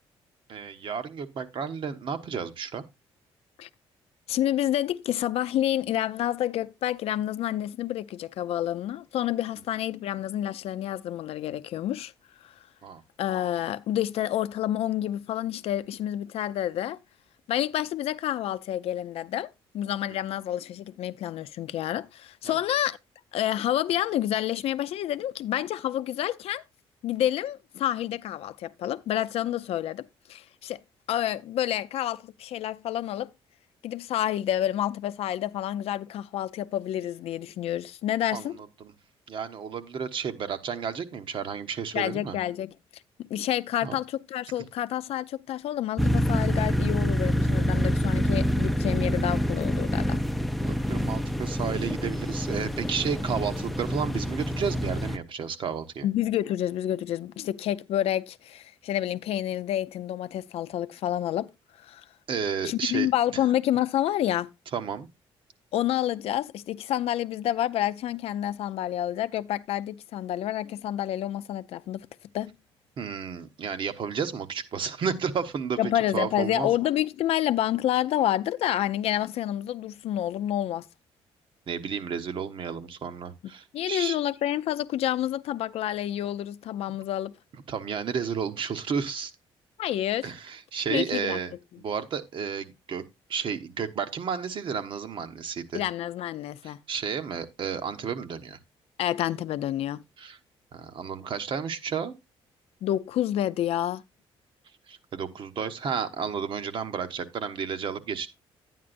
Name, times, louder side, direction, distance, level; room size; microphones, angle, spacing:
voice 1, 0.5-2.8 12.8-13.0 22.4-22.6 38.3-38.9 39.3-42.4 43.8-44.0 50.6-56.1 62.3-63.1 64.7-65.1 73.0-75.8 76.1-76.7 81.7-84.2 87.7-89.3 90.2-93.0 93.3-95.8 96.6-98.6 100.2-100.4 100.7-102.1 104.9-108.3, right 6 dB, 55° right, 1.1 m, -32 dB
voice 2, 4.3-12.1 12.4-12.5 13.2-17.0 17.5-23.0 23.3-26.6 27.0-30.8 31.1-33.3 33.8-38.6 41.9-42.7 43.3-50.2 56.0-61.5 61.8-62.0 62.6-64.5 65.7-72.1 72.3-72.5 75.8-80.9 83.7-87.3 89.8-90.3 90.9-91.4 95.7-96.8 99.0-100.0 102.8-104.0, left 12 dB, 75° left, 0.5 m, -29 dB
sound 1, 46.0-55.2, equal, ahead, 0.6 m, -26 dB
11.0 x 9.5 x 2.5 m
cardioid pair, 115°, 10 cm